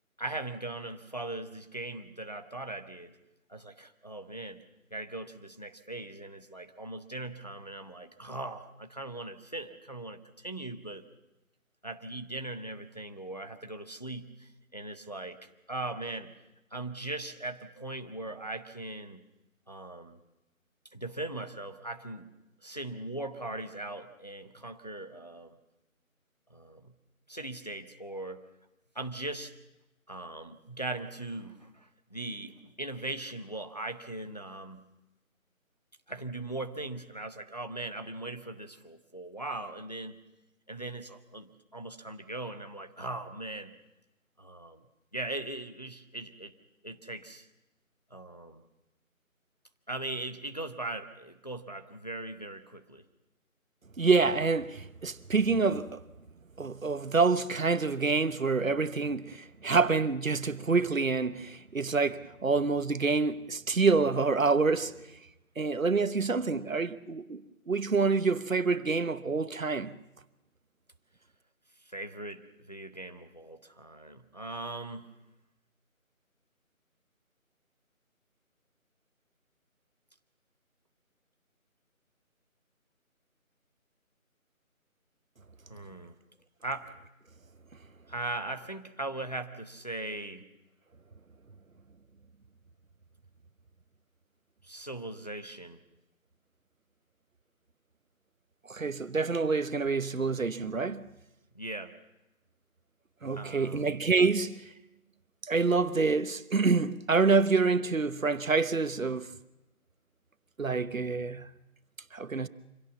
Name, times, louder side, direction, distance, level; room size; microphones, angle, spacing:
voice 1, 0.2-3.1 3.5-4.6 4.9-11.1 11.8-15.4 15.7-16.3 16.7-19.2 19.7-20.2 20.9-22.3 22.6-25.5 26.5-26.9 27.3-28.5 28.9-29.5 30.1-34.9 36.1-40.2 40.7-43.8 44.4-44.8 45.1-46.5 46.8-47.5 48.1-48.6 49.9-53.0 71.8-75.1 85.7-86.1 86.6-86.9 88.1-90.5 94.6-95.8 101.5-102.0 103.3-104.0, right 2 dB, 30° left, 0.9 m, -39 dB
voice 2, 54.0-56.0 56.6-64.9 65.6-67.4 67.7-70.0 98.7-101.0 103.2-104.7 105.5-109.3 110.6-111.5 112.1-112.5, right 4 dB, 70° right, 1.1 m, -27 dB
25.5 x 17.0 x 7.1 m
figure-of-eight pair, 175°, 43 cm